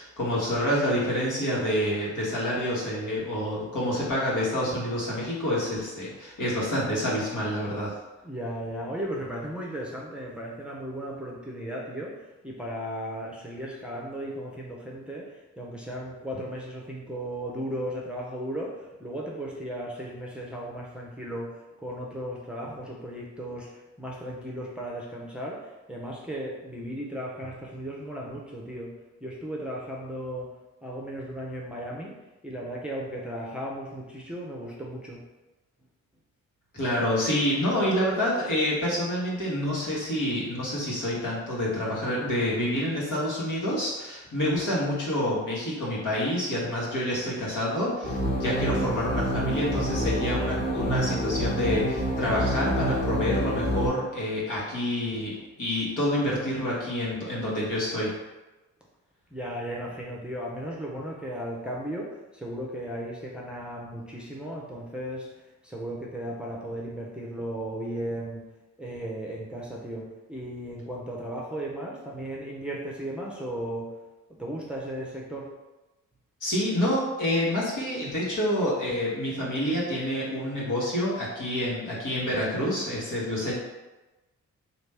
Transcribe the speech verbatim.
Como sabrás, la diferencia de, de salarios eh, o cómo se paga de Estados Unidos a México es, este, es bastante, es abismal, la verdad. Ya, ya. Oye, pues me parece muy interesante, me parece una muy buena oportunidad, tío, y para seguir escalando y conociendo gente, y aunque sean cuatro meses o cinco duros de trabajo duro, luego te puedes tirar seis meses algo más tranquilo con otros trabajos o proyectos más tranquilos para descansar. Y además que vivir y trabajar en Estados Unidos mola mucho, tío. Yo estuve trabajando algo menos de un año en Miami y la verdad que aunque trabajábamos muchísimo, me gustó mucho. Claro, sí, no, y la verdad, eh, personalmente no sé si, no sé si soy tanto de trabajar, de vivir en Estados Unidos. Me gusta mucho México, mi país, y además yo ya estoy casado, ya quiero formar una familia, entonces sería una, una situación de trabajar para proveer lo mejor eh, aquí y todo invertirlo aquí en, en donde yo estoy. Ya, ya imagino, tío. Al menos lo bueno que al cambio seguro que ahí se gana muchísimo, entonces seguro que te da para poder invertirlo bien eh, en casa, tío. Y en cuanto a trabajo y demás, ¿también inviertes y demás o o te gusta ese sector? Sí, no, eh, más que, de hecho, eh, mi familia tiene un negocio aquí en, aquí en Veracruz, es el de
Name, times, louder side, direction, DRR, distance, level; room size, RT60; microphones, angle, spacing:
voice 1, 0.0-8.0 36.7-58.1 76.4-83.5, left 1 dB, 60° left, -6 dB, 1.4 m, -28 dB
voice 2, 7.9-28.9 29.2-30.5 30.8-32.2 32.4-35.2 55.3-55.5 59.3-68.4 68.8-74.0 74.4-75.5, right 1 dB, 5° right, -3 dB, 0.7 m, -36 dB
sound 1, 48.0-53.9, equal, 30° left, 1.4 m, -27 dB
3.1 x 2.5 x 3.3 m, 1.1 s
supercardioid pair, 50°, 34 cm